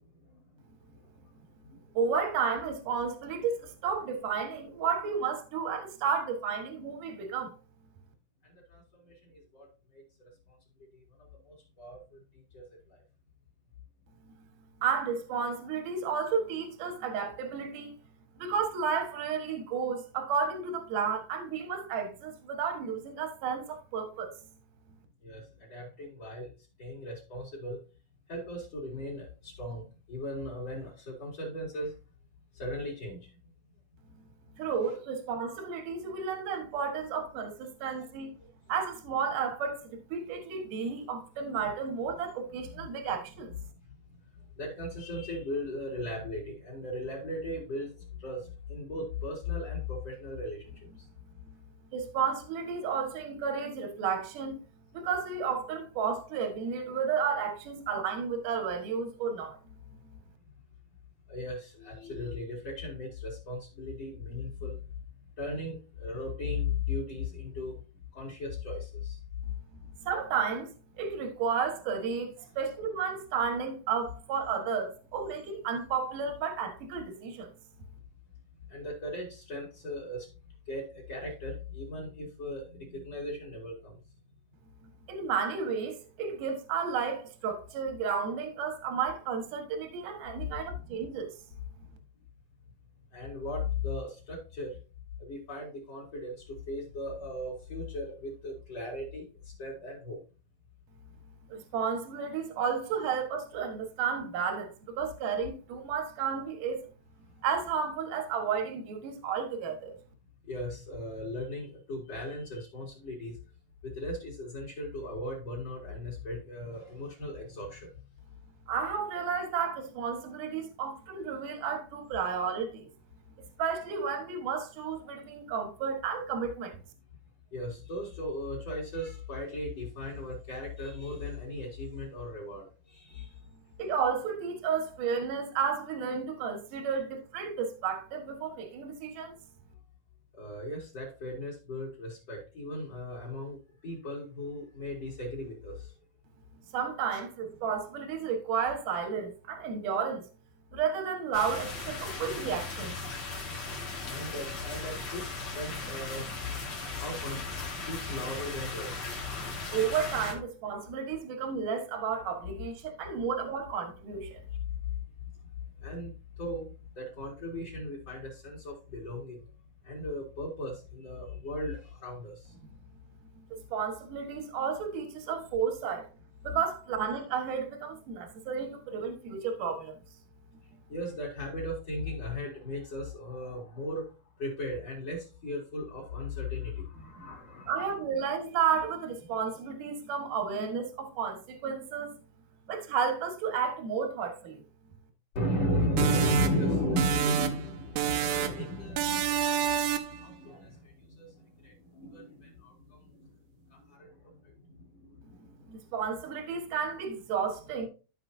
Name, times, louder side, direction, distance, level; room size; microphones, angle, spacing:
voice 1, 1.9-7.6 14.8-17.9 18.4-24.3 34.6-38.3 38.7-43.5 51.9-54.6 54.9-59.6 70.0-70.7 71.0-77.5 85.1-91.3 101.5-106.9 107.4-109.9 118.7-122.9 123.6-126.8 133.8-139.4 146.7-150.3 150.7-153.0 159.7-164.4 173.5-176.1 176.4-179.9 187.7-192.1 192.7-194.6 205.7-207.9, right 6 dB, 60° right, 2.3 m, -32 dB
voice 2, 8.7-9.7 9.9-10.0 11.4-12.2 12.5-12.6 25.2-25.4 25.7-26.5 26.8-27.8 28.3-32.0 32.5-33.3 34.9-35.0 38.0-38.1 42.8-42.9 44.6-50.6 61.3-64.8 65.4-67.8 68.1-69.2 78.7-80.3 80.7-84.0 93.1-94.8 95.2-99.2 99.6-100.2 110.5-113.4 113.8-117.9 127.5-133.3 140.3-145.9 147.1-147.2 154.0-156.3 157.0-157.4 157.7-159.1 165.8-166.1 166.4-169.4 169.8-172.5 180.9-187.9 195.3-203.1 203.7-205.4, left 1 dB, 35° left, 3.0 m, -36 dB
sound 1, 151.3-160.3, left 3 dB, 70° left, 1.2 m, -38 dB
sound 2, 196.0-197.7 198.0-198.7 199.0-200.2, right 9 dB, 85° right, 2.7 m, -28 dB
14.5 x 5.5 x 2.8 m
omnidirectional pair, 5.9 m